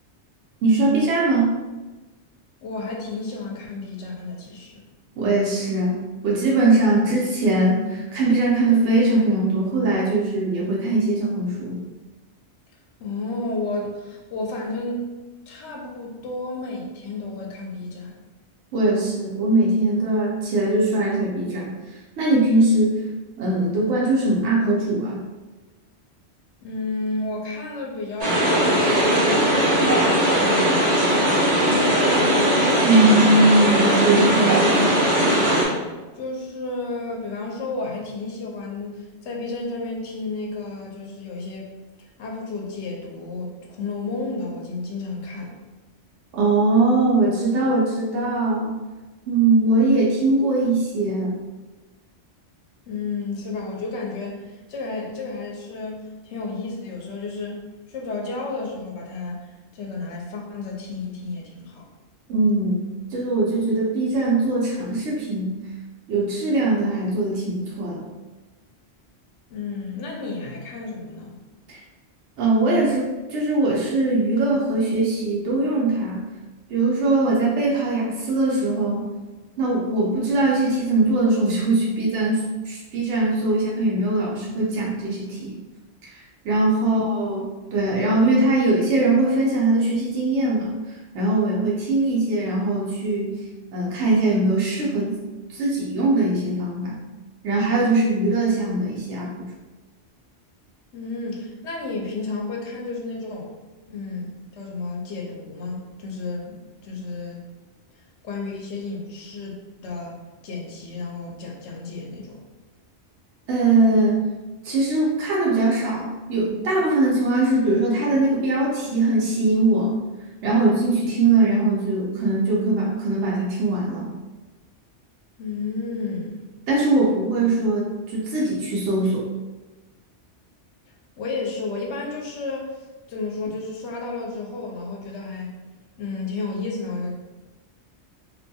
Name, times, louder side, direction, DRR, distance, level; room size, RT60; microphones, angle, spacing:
voice 1, 0.6-1.5 5.2-6.0 6.2-11.8 18.7-23.0 23.4-25.2 32.8-34.7 46.3-48.7 49.3-51.4 62.3-62.8 63.1-65.6 66.1-68.0 71.7-71.8 72.4-76.2 76.7-79.1 79.6-85.6 86.0-90.8 91.1-93.4 93.7-95.2 95.5-97.0 97.4-99.4 113.5-114.2 114.6-120.0 120.4-124.1 126.7-129.2, right 2 dB, 85° right, -4 dB, 0.9 m, -21 dB
voice 2, 2.6-4.8 6.9-7.2 13.0-15.1 15.5-18.2 26.6-31.0 31.3-31.8 36.2-41.7 42.2-45.5 52.9-57.6 57.9-61.8 69.5-71.4 100.9-103.5 103.9-107.4 108.2-109.5 109.8-110.2 110.4-112.4 125.4-126.5 131.2-135.6 136.0-137.1, left 3 dB, 75° left, -1 dB, 0.8 m, -32 dB
sound 1, 28.2-35.6, equal, 50° right, 0.8 m, -19 dB
2.6 x 2.2 x 2.6 m, 1.2 s
omnidirectional pair, 1.2 m